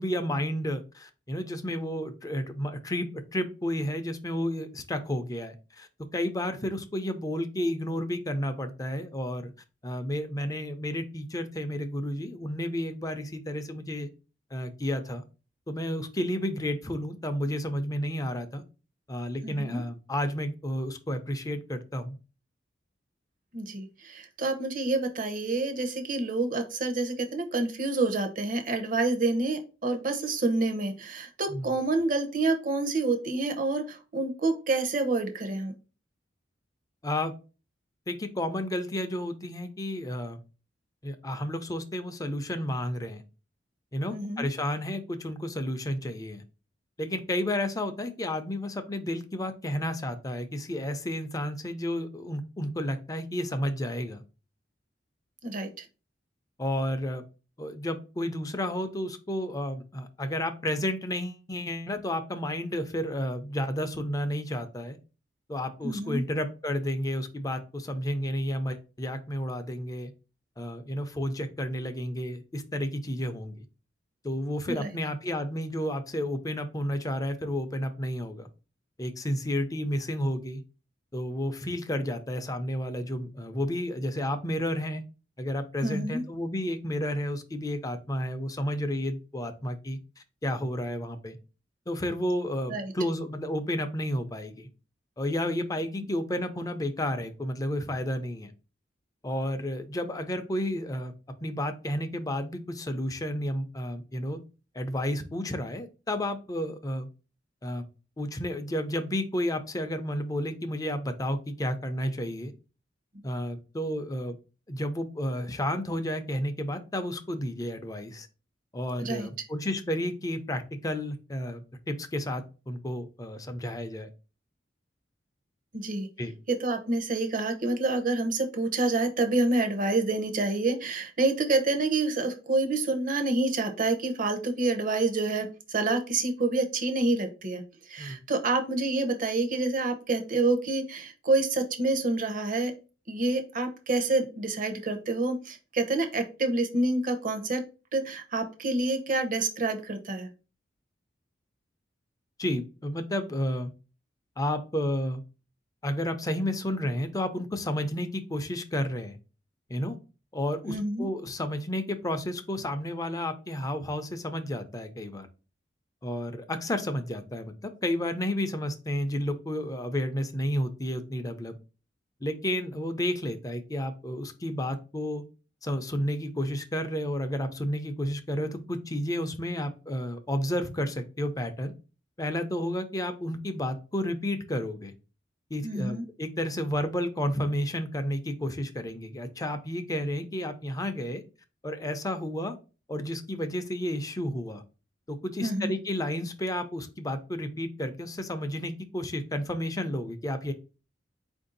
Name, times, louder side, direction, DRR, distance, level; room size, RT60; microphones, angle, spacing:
voice 1, 0.0-9.5 9.8-14.1 14.5-15.2 15.7-18.6 19.1-22.2 31.5-31.7 37.0-37.3 38.1-40.4 41.0-43.2 43.9-46.4 47.0-54.2 56.6-57.2 57.6-65.0 65.5-70.1 70.6-73.6 74.2-78.5 79.0-80.6 81.1-85.0 85.4-90.0 90.4-91.4 91.9-94.7 95.2-98.5 99.2-101.1 101.4-104.4 104.7-107.1 107.6-107.8 108.2-112.5 113.2-114.4 114.7-118.3 118.7-124.1 126.2-126.3 138.0-138.2 152.4-153.7 154.4-155.2 155.8-159.2 159.7-160.0 160.3-165.3 166.0-171.6 172.2-175.2 175.6-181.7 182.2-184.9 185.5-191.2 191.6-192.6 192.9-194.6 195.1-200.5, left 1 dB, 20° left, 8 dB, 0.5 m, -31 dB
voice 2, 19.4-19.8 23.5-35.7 44.1-44.5 55.4-55.8 65.8-66.2 74.7-74.9 85.8-86.2 92.7-92.9 119.0-119.3 125.7-126.1 126.5-137.6 137.9-142.7 143.1-147.6 147.9-150.3 160.7-161.1 185.6-186.0 195.4-195.7, right 2 dB, 50° right, 7 dB, 0.7 m, -28 dB
4.5 x 2.6 x 3.8 m, 0.33 s
head